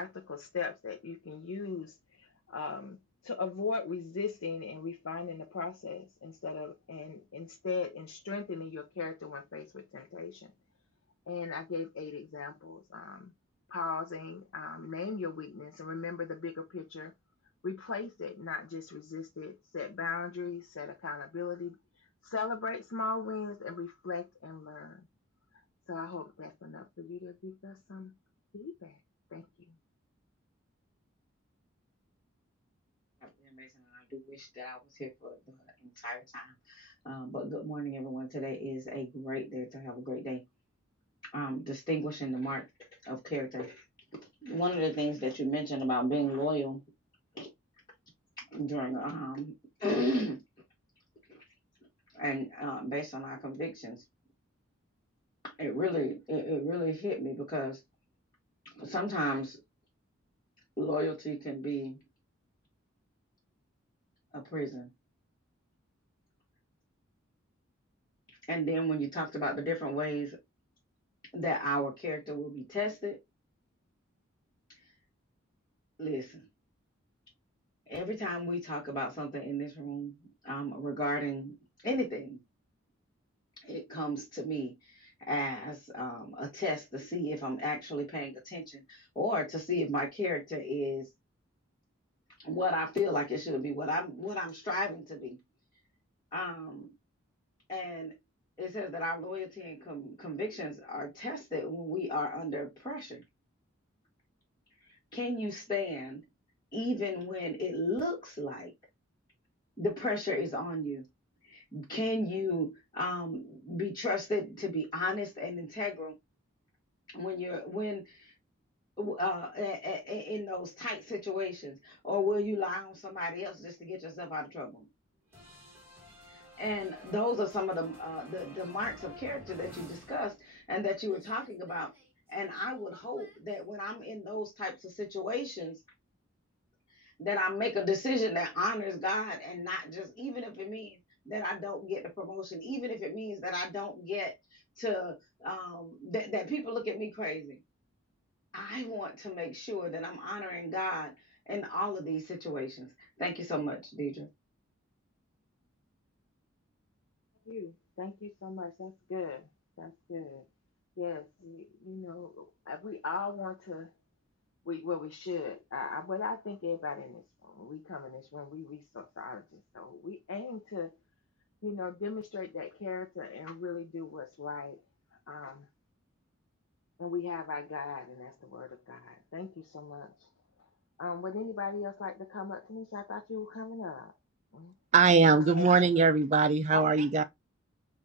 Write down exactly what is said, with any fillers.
practical steps that you can use um, to avoid resisting and refining the process instead of and instead in strengthening your character when faced with temptation. And I gave eight examples. Um, pausing, um, name your weakness and remember the bigger picture. Replace it, not just resist it. Set boundaries, set accountability, celebrate small wins, and reflect and learn. So I hope that's enough for you to give us some feedback. Thank you. Amazing, and I do wish that I was here for the entire time. Um, but good morning, everyone. Today is a great day to have a great day. Um, distinguishing the mark of character. One of the things that you mentioned about being loyal during um and uh, based on our convictions, it really it, it really hit me because sometimes loyalty can be a prison. And then when you talked about the different ways that our character will be tested, listen, every time we talk about something in this room um, regarding anything, it comes to me as um, a test to see if I'm actually paying attention or to see if my character is what I feel like it should be, what I'm what I'm striving to be. Um, and it says that our loyalty and com- convictions are tested when we are under pressure. Can you stand even when it looks like the pressure is on you? Can you um, be trusted to be honest and integral when you're when uh, in those tight situations, or will you lie on somebody else just to get yourself out of trouble? And those are some of the, uh, the the marks of character that you discussed and that you were talking about. And I would hope that when I'm in those types of situations, that I make a decision that honors God and not just, even if it means that I don't get the promotion, even if it means that I don't get to, um, that, that people look at me crazy. I want to make sure that I'm honoring God in all of these situations. Thank you so much, Deidre. Thank you. Thank you so much. That's good. That's good. Yes, you, you know, we all want to, we well, we should. Uh, but I think everybody in this room, when we come in this room, we resourceologists, so we aim to, you know, demonstrate that character and really do what's right. Um, and we have our guide, and that's the Word of God. Thank you so much. Um, would anybody else like to come up to me? So I thought you were coming up. I am. Good morning, everybody. How are you guys?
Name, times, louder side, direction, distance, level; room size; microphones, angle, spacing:
voice 1, 0.0-3.0 3.2-10.5 11.3-13.3 13.7-17.1 17.6-21.8 22.2-25.1 25.9-28.1 28.5-29.0 29.3-29.5 157.5-159.4 159.8-160.4 161.0-163.9 164.7-170.9 171.6-174.8 175.3-175.7 177.0-180.3 181.0-184.1 184.5-184.7 185.3-185.9 186.7-186.9, left 5 dB, 85° left, 0.6 m, -38 dB
voice 2, 33.5-35.4 35.8-40.4 41.3-42.6 43.0-43.8 44.4-46.8 47.3-47.5 48.5-49.5 49.8-50.4 51.3-51.4 52.1-54.0 55.6-57.8 58.8-59.6 60.8-62.0 64.3-64.9 68.5-70.4 71.3-73.2 76.0-76.4 77.9-80.1 80.4-81.5 81.8-82.4 83.6-91.1 92.4-95.4 96.3-96.9 97.7-98.2 98.6-103.2 105.1-106.2 106.7-108.7 109.8-111.0 111.5-116.1 117.1-118.3 119.0-124.8 126.3-131.9 132.3-135.8 137.2-141.0 141.2-147.6 148.5-151.1 151.5-152.9 153.2-154.3, left 1 dB, 20° left, 1.5 m, -34 dB
sound 1, 125.3-130.8 131.0-133.4, left 1 dB, 10° right, 1.8 m, -53 dB
voice 3, 184.9-187.2, right 4 dB, 35° right, 0.4 m, -22 dB
7.2 x 2.5 x 2.6 m
head